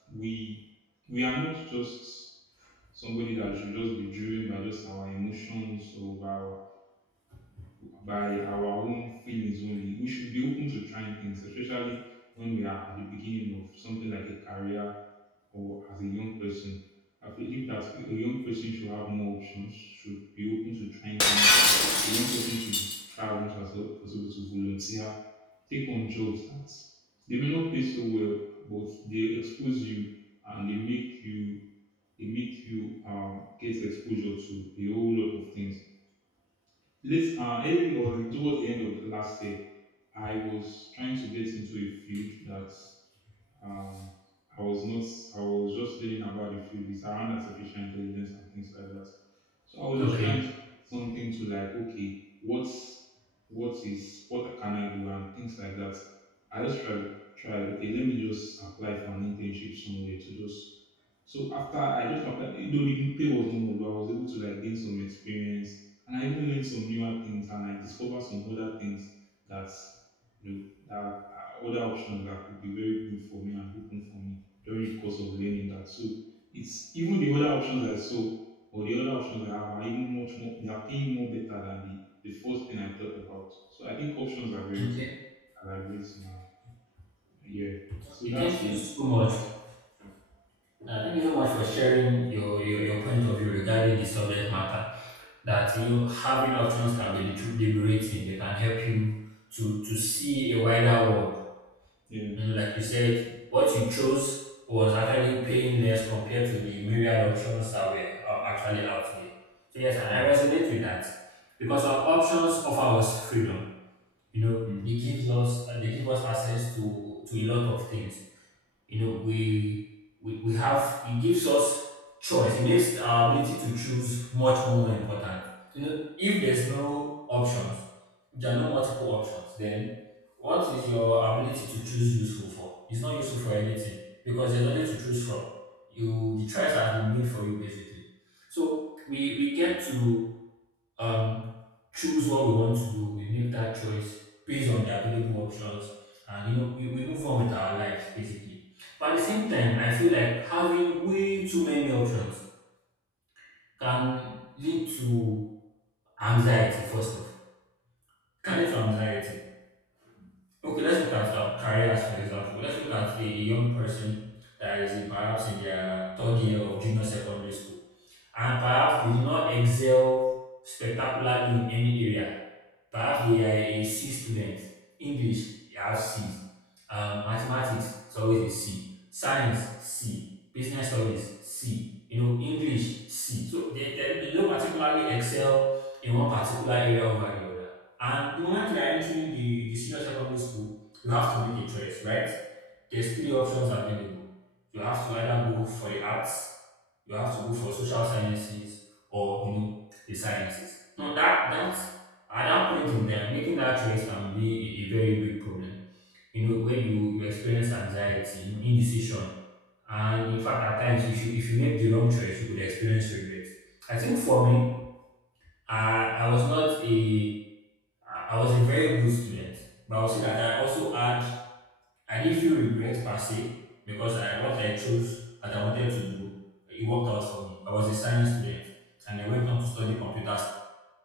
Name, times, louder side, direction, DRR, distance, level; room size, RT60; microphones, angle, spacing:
voice 1, 0.1-0.6 1.1-2.3 2.9-6.6 7.8-12.0 12.3-14.9 15.5-16.7 17.2-21.6 22.0-25.2 25.7-26.8 27.3-30.1 30.4-31.6 32.2-35.8 37.0-39.6 40.1-42.9 43.6-44.1 44.5-49.1 49.7-50.5 50.9-52.1 52.4-53.0 53.5-56.0 56.5-60.7 61.3-65.7 66.1-69.1 69.5-69.9 70.4-74.4 74.6-76.2 76.5-78.4 78.7-82.0 82.2-83.4 83.8-85.0 85.6-86.4 87.4-87.8 88.1-88.8 89.3-89.4 90.0-90.1 102.1-102.4 110.1-110.2 114.6-114.9, right 1 dB, 35° right, -11 dB, 0.9 m, -34 dB
Shatter, 21.2-22.9, left 2 dB, 20° left, 0.4 m, -23 dB
voice 2, 49.9-50.3 84.7-85.1 87.9-89.5 90.8-99.2 99.5-101.4 102.3-103.2 103.5-104.4 104.7-109.3 109.7-111.1 111.6-113.8 114.3-118.2 118.9-119.8 120.2-121.8 122.2-127.8 128.3-129.9 130.4-135.5 135.9-138.0 138.5-140.4 141.0-141.5 141.9-144.1 144.5-145.9 146.3-152.4 153.4-153.5 153.8-155.5 156.2-157.3 158.4-159.5 160.2-160.3 160.6-164.3 164.6-167.7 168.3-170.4 170.6-172.4 172.9-174.7 175.0-176.5 176.9-187.7 188.0-190.7 191.0-192.4 192.9-194.3 194.7-196.5 197.1-198.7 199.1-199.7 200.1-201.9 202.3-205.8 206.3-209.4 209.9-213.5 213.8-214.8 215.7-217.4 218.0-219.6 219.9-221.4 222.1-223.5 223.9-226.4 226.7-228.6 229.0-230.4, equal, 70° right, -10 dB, 1.3 m, -27 dB
2.6 x 2.0 x 3.6 m, 1.0 s
head